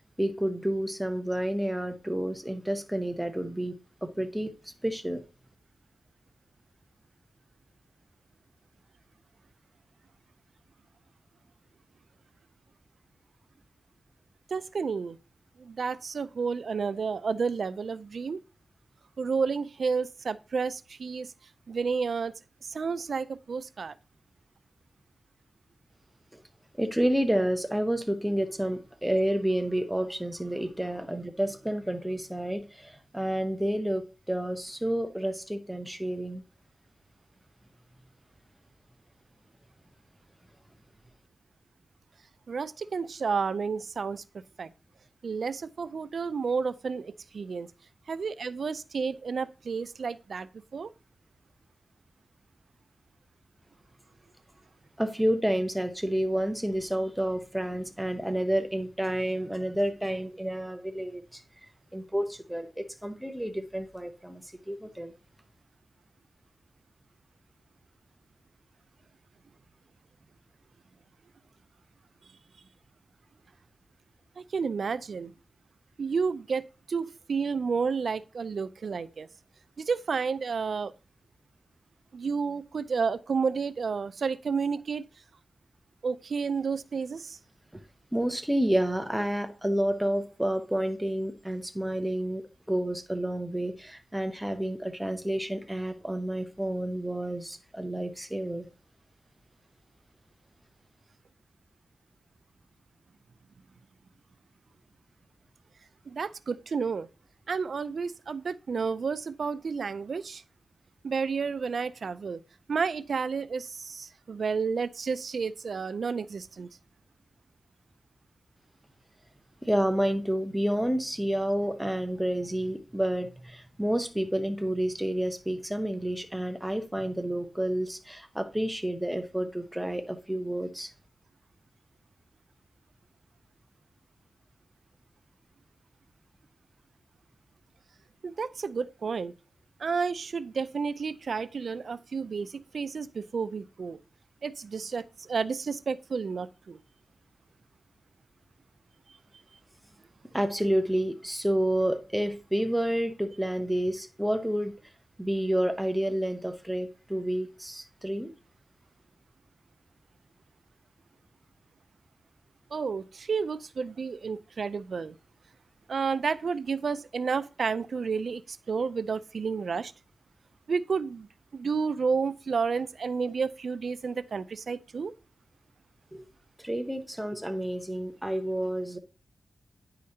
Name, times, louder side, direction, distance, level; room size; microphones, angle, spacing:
voice 1, 0.2-4.5 4.8-5.2 26.8-36.4 55.0-61.4 61.9-64.4 64.7-65.1 87.7-87.8 88.1-98.7 119.6-130.9 150.3-154.8 155.2-158.3 176.1-176.2 176.6-179.0, right 1 dB, 5° right, 0.8 m, -29 dB
voice 2, 14.5-15.2 15.6-18.4 19.2-21.3 21.7-22.3 22.6-23.9 42.5-44.2 44.6-44.7 45.2-47.7 48.1-50.9 74.4-75.3 76.0-79.3 79.8-80.9 82.1-85.1 86.0-87.4 106.1-107.1 107.5-110.4 111.0-112.4 112.7-116.7 138.2-139.3 139.8-144.0 144.4-146.8 162.7-165.2 165.9-169.9 170.7-171.3 171.5-175.1, right 5 dB, 70° right, 0.4 m, -31 dB
9.4 x 5.0 x 2.8 m
wide cardioid pair, 110°, 0 cm